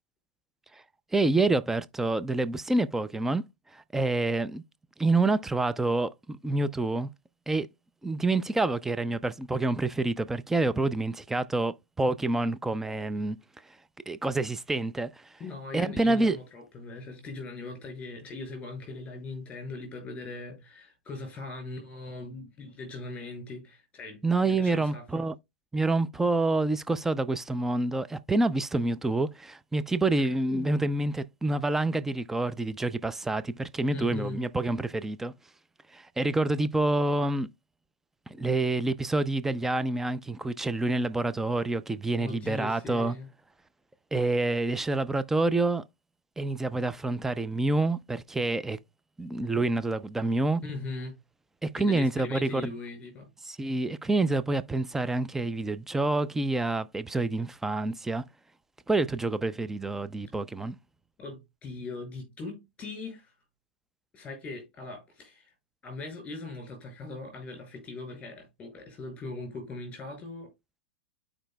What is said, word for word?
E ieri ho aperto delle bustine Pokémon e in una ho trovato M- Mewtwo e dimenticavo che era il mio pers- Pokémon preferito perché avevo proprio dimenticato Pokémon come mm, eh, cosa esistente. No, E io, io appena li vi... amo troppo invece, ti giuro, ogni volta che... Cioè, io seguo anche le live Nintendo lì per vedere cosa fanno, gli aggiornamenti. Cioè, No, mi io mi piace un ero un sacco. po', mi ero un po' discostato da questo mondo e appena ho visto Mewtwo mi è tipo ri- venuta in mente una valanga di ricordi di giochi passati perché Mewtwo è il mio, Mhm. mio Pokémon preferito. E ricordo tipo mh, le- gli episodi degli anime anche in cui c'è lui nel laboratorio che viene Oddio, liberato sì. e esce dal laboratorio e inizia poi ad affrontare Mew perché è- lui è nato da, da Mew Mhm. e E quindi ho degli iniziato poi a esperimenti di ricordare. lui, tipo. Sì, e quindi ho iniziato poi a pensare anche ai videogiochi, a episodi di infanzia. Qual è il tuo gioco preferito di Pokémon? Oddio, di tutti, sai che allora, a me so- io sono molto attaccato a livello affettivo perché comunque è stato il primo con cui ho cominciato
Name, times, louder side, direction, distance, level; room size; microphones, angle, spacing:
voice 1, 1.1-3.4 3.7-4.6 5.0-7.1 7.5-7.7 8.0-13.4 14.1-15.3 15.7-16.4 24.2-25.3 25.7-35.3 35.9-37.5 38.3-43.2 44.1-45.8 46.4-48.8 49.2-50.6 51.6-52.7 53.5-58.2 58.9-60.8, right 2 dB, 5° right, 0.4 m, -27 dB
voice 2, 15.4-24.2 24.4-25.2 30.1-30.7 33.9-34.4 42.2-43.3 50.6-51.2 51.8-53.3 61.2-63.3 64.1-65.5 65.8-70.5, left 3 dB, 20° left, 5.6 m, -40 dB
12.5 x 4.9 x 2.2 m
hypercardioid pair, 130°, 6 cm